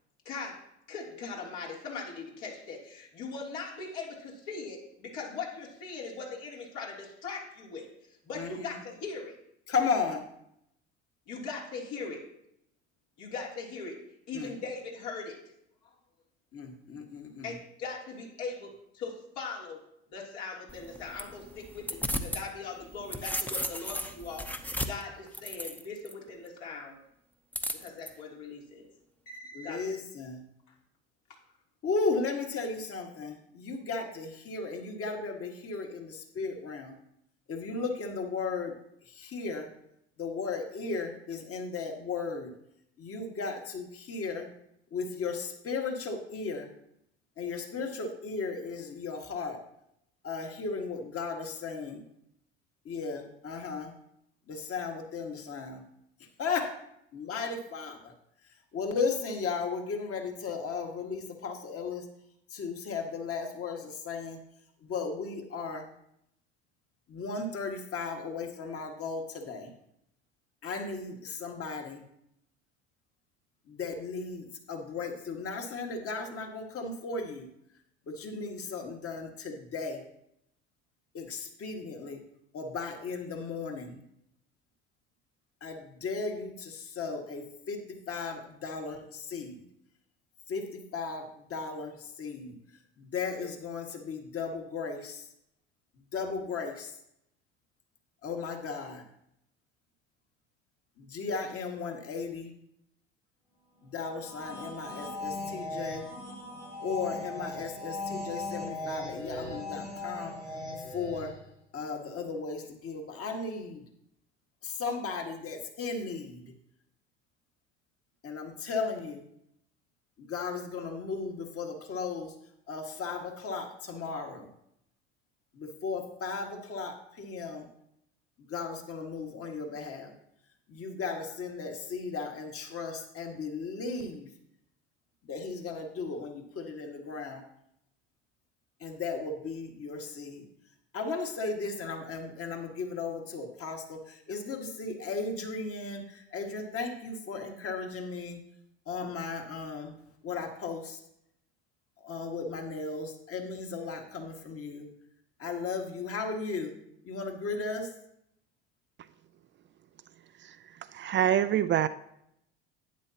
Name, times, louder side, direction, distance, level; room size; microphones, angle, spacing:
voice 1, 0.2-9.4 11.3-12.2 13.2-14.0 14.3-15.4 15.8-15.9 17.4-19.8 20.1-27.0 27.7-28.9 29.3-29.9, left 4 dB, 70° left, 3.1 m, -40 dB
voice 2, 8.3-8.8 9.7-10.2 14.3-14.5 16.5-17.5 29.5-30.4 31.8-37.0 37.5-38.7 39.1-39.7 40.2-42.5 43.0-44.5 44.9-46.7 47.4-49.6 50.2-52.0 52.9-53.9 54.5-55.8 56.4-56.7 57.1-58.1 58.7-62.1 62.5-64.4 64.8-65.8 67.1-69.7 70.6-72.0 73.7-77.5 78.1-80.0 81.1-82.2 82.5-84.0 85.6-87.8 88.1-89.6 90.5-92.5 93.0-95.3 96.1-96.9 98.2-99.0 101.0-102.5 103.8-106.0 106.8-110.4 110.9-111.3 111.7-113.8 114.6-116.4 118.2-119.2 120.2-122.3 122.7-124.5 125.5-127.7 128.4-130.1 130.7-134.3 135.2-137.4 138.8-140.5 140.9-148.4 148.9-149.9 150.2-151.0 152.0-154.9 155.4-156.7 157.0-157.9, left 4 dB, 45° left, 1.9 m, -35 dB
sound 1, 20.7-22.4 22.8-26.1 27.5-28.1, left 1 dB, 5° left, 0.8 m, -35 dB
sound 2, 104.1-111.5, left 2 dB, 90° left, 4.2 m, -38 dB
voice 3, 160.9-161.9, right 10 dB, 35° right, 0.4 m, -25 dB
11.5 x 9.3 x 2.9 m
hypercardioid pair, 70°, 33 cm